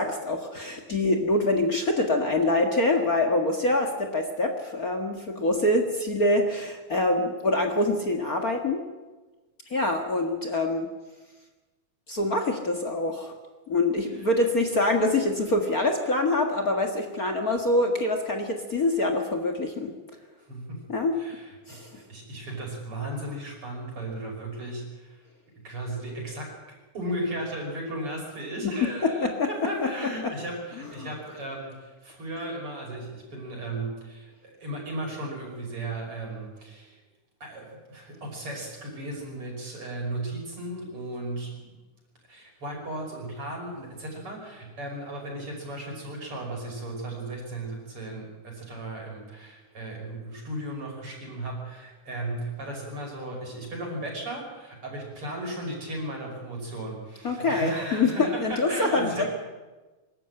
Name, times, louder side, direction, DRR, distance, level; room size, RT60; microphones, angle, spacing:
voice 1, 0.0-8.8 9.7-10.9 12.1-13.3 13.7-19.9 20.9-21.1 21.7-22.0 28.6-29.5 30.2-30.3 31.0-31.1 57.2-59.2, left 2 dB, 35° left, 5 dB, 1.6 m, -25 dB
voice 2, 14.1-14.5 20.5-20.9 21.2-25.2 25.6-26.5 26.9-37.0 37.4-41.8 42.3-59.3, right 1 dB, 45° right, 0 dB, 6.5 m, -35 dB
24.0 x 14.0 x 8.9 m, 1.2 s
omnidirectional pair, 3.5 m